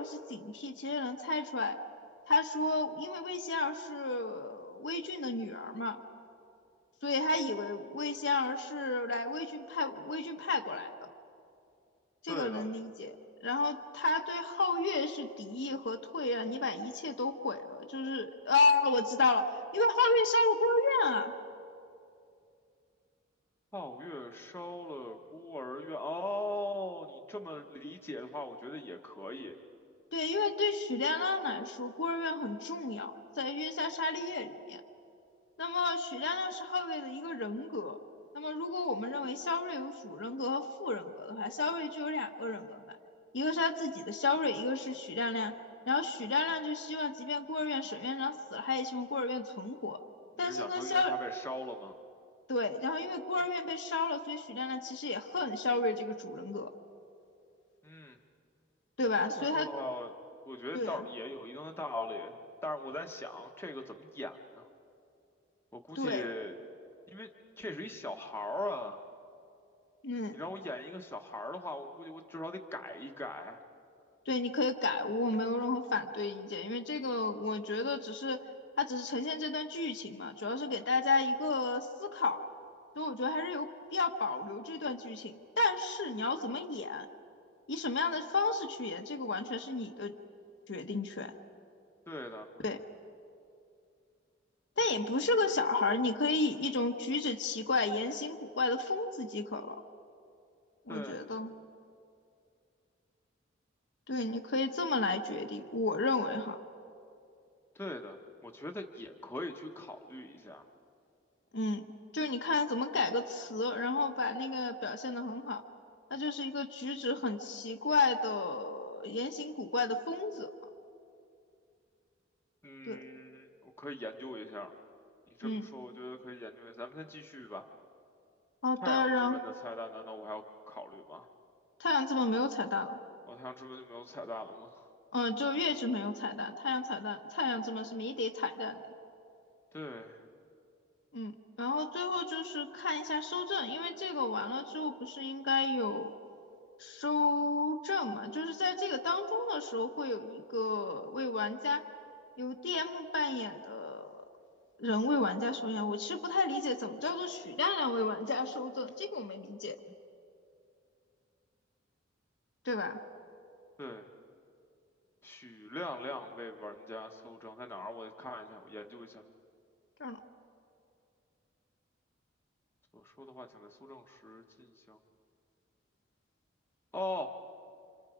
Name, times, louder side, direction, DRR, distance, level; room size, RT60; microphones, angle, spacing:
voice 1, 0.0-1.8 2.3-6.0 7.0-11.1 12.2-13.2 13.4-21.3 30.1-33.1 33.4-34.8 35.6-38.0 38.3-42.8 43.3-45.5 45.9-50.0 50.4-51.1 52.5-56.7 59.0-59.7 60.7-61.0 65.9-66.3 70.0-70.4 74.3-78.4 78.8-82.4 83.0-87.1 87.7-90.2 90.7-91.3 92.6-92.8 94.8-99.8 100.9-101.6 104.1-106.6 111.5-111.8 112.1-115.6 116.1-120.5 122.9-123.0 125.4-125.7 128.6-129.4 131.8-133.0 135.1-138.8 141.1-146.1 146.8-151.8 152.4-154.2 154.8-159.7 162.6-163.0 170.0-170.2, left 3 dB, 70° left, 5 dB, 1.1 m, -32 dB
voice 2, 12.3-12.7 23.7-29.5 50.4-52.0 57.8-58.2 59.3-60.1 60.4-62.4 62.6-64.7 65.7-66.5 67.1-67.3 67.6-69.0 70.3-73.6 92.1-92.5 100.9-101.2 107.7-110.7 122.6-124.7 125.4-127.7 128.8-131.3 133.3-134.9 139.7-140.2 163.8-164.1 165.2-169.2 172.9-175.0 176.9-177.3, left 1 dB, 15° left, 3 dB, 1.1 m, -41 dB
29.0 x 27.0 x 5.0 m, 2.5 s
head